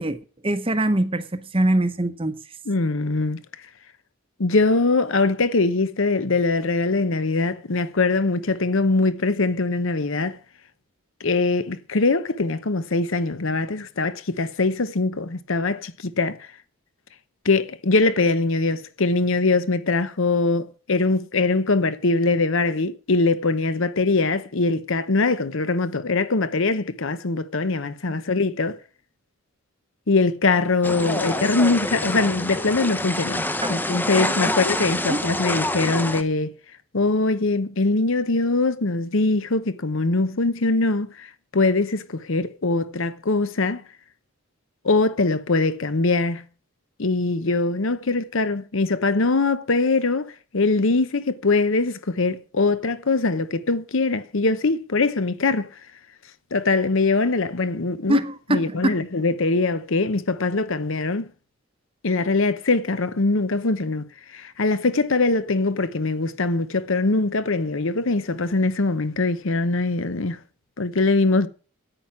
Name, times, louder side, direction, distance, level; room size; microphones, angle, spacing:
voice 1, 0.0-2.4 28.1-28.2 33.6-33.7 34.5-35.2 58.1-59.0, right 1 dB, 25° right, 0.8 m, -24 dB
voice 2, 2.7-3.4 4.4-10.4 11.2-16.4 17.4-28.8 30.1-33.4 33.7-36.5 36.9-43.8 44.8-46.4 47.0-55.7 56.5-58.2 58.5-61.3 62.0-70.4 70.8-71.5, left 3 dB, 60° left, 0.8 m, -22 dB
sound 1, 30.8-36.2, left 1 dB, 10° left, 0.6 m, -26 dB
10.0 x 9.0 x 6.0 m
head